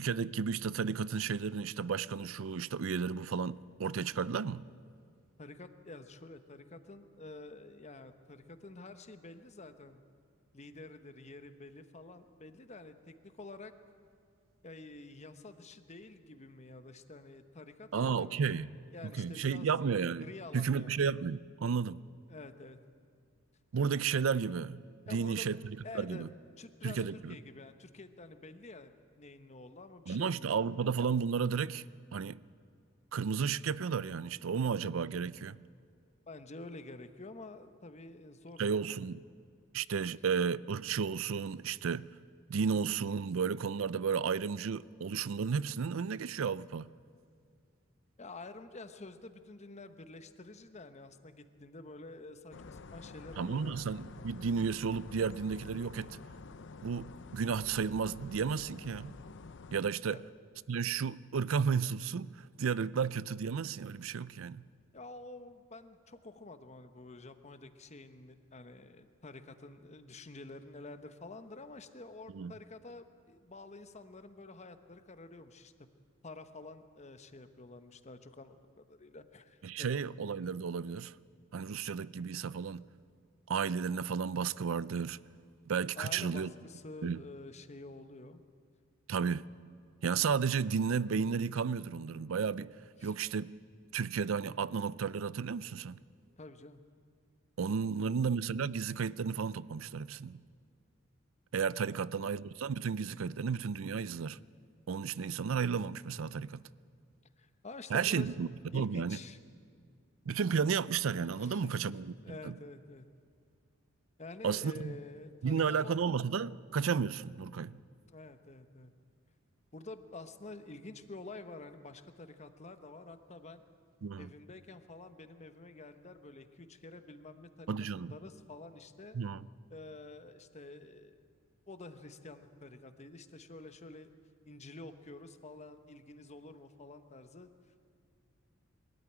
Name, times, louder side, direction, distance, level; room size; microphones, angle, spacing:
voice 1, 0.0-4.7 17.9-18.7 19.1-20.3 20.5-22.0 23.7-24.8 25.1-25.6 25.9-26.3 26.8-27.4 30.1-31.8 32.1-32.4 33.1-35.6 38.6-39.2 39.7-42.1 42.5-46.9 53.4-56.2 56.8-59.1 59.7-60.2 60.7-62.3 62.6-64.6 72.3-72.5 79.6-81.1 81.5-82.8 83.5-85.2 85.6-86.5 87.0-87.2 89.1-89.5 90.0-92.7 93.0-93.5 93.9-96.0 97.6-100.4 101.5-104.4 104.9-106.6 107.9-108.5 108.7-109.2 110.3-112.1 112.4-112.5 114.4-115.0 115.4-117.8 124.0-124.3 127.7-128.1 129.1-129.5, right 6 dB, 75° right, 0.5 m, -33 dB
voice 2, 5.4-10.0 10.5-13.7 14.6-18.6 18.9-19.7 20.2-20.9 22.3-22.8 25.1-25.5 25.8-26.3 26.6-30.6 36.3-39.1 48.2-53.8 60.1-60.2 64.9-75.7 76.2-79.9 85.9-88.4 93.0-93.2 96.4-96.8 98.0-98.3 101.9-102.0 107.4-108.3 108.7-109.4 111.4-112.0 112.2-113.1 114.2-116.0 118.1-118.9 119.7-123.6 124.2-129.2 129.7-131.2 131.7-134.1 134.4-137.5, left 2 dB, 35° left, 1.0 m, -49 dB
sound 1, 52.5-59.7, left 3 dB, 60° left, 0.6 m, -49 dB
22.0 x 13.0 x 9.9 m
head